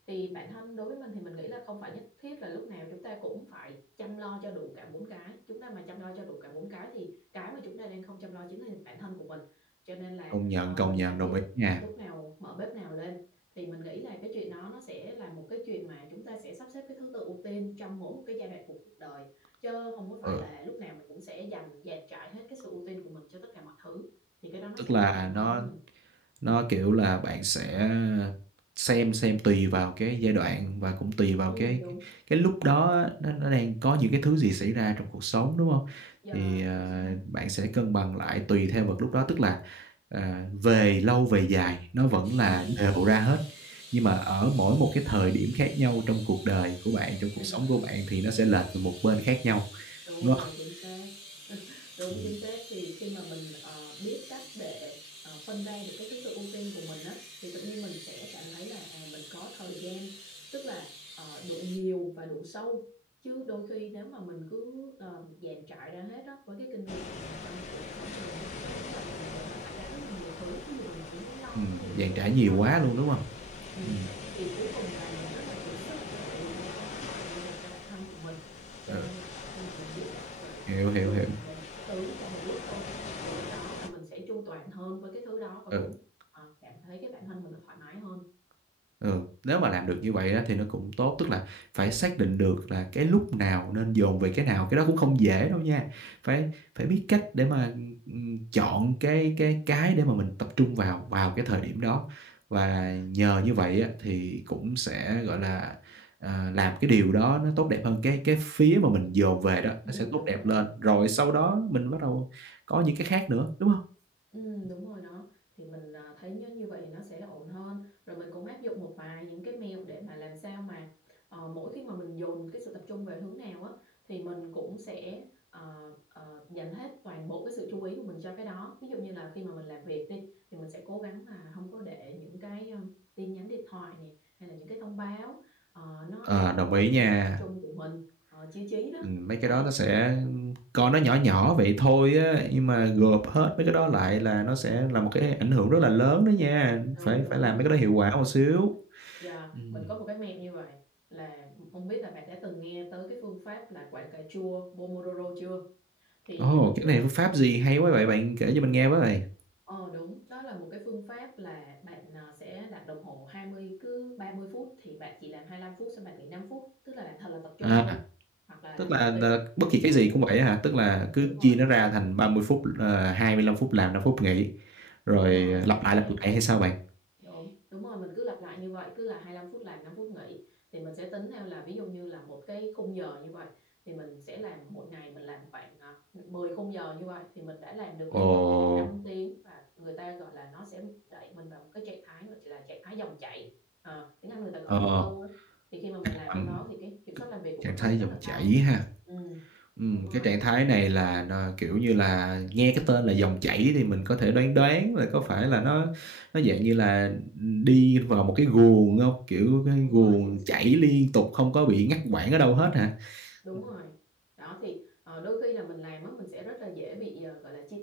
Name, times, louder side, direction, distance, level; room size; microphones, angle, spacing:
voice 1, 0.1-9.4 9.8-10.4 10.7-11.4 11.8-13.2 13.5-24.0 24.4-25.8 31.5-32.1 36.2-37.2 42.4-42.9 47.3-47.7 50.0-51.2 51.5-62.9 63.2-73.2 73.7-74.0 74.3-78.4 78.8-82.9 83.2-86.0 86.3-88.3 102.8-103.1 109.8-110.6 111.3-111.6 114.3-115.3 115.6-134.1 134.4-138.1 138.3-139.1 139.4-140.1 142.8-143.1 146.9-148.1 149.2-150.8 151.1-155.7 156.0-157.0 159.7-168.0 168.5-169.2 169.5-170.2 171.2-171.6 175.1-176.2 177.2-180.4 180.7-183.5 183.9-188.4 188.7-193.5 193.8-195.3 195.7-198.5 199.1-199.4 199.9-200.3 209.8-210.7 213.4-214.0 214.4-214.8 215.1-217.8, right 1 dB, 20° left, 1.7 m, -41 dB
voice 2, 10.3-11.8 20.2-20.4 24.9-25.7 26.4-28.3 28.8-31.8 32.3-43.4 43.6-50.3 71.5-73.2 73.8-74.1 78.9-79.1 80.7-81.2 85.7-85.8 89.0-100.3 100.6-113.8 136.2-137.4 139.1-148.7 149.0-149.2 149.8-149.9 156.4-159.2 167.6-167.8 168.8-174.5 174.7-176.7 188.1-188.9 194.7-195.0 196.3-196.6 197.6-198.8 199.8-213.4, right 3 dB, 60° right, 0.4 m, -25 dB
sound 1, 42.2-61.8, equal, ahead, 1.0 m, -48 dB
sound 2, 66.9-83.9, left 4 dB, 40° left, 0.3 m, -41 dB
3.2 x 2.5 x 3.9 m
head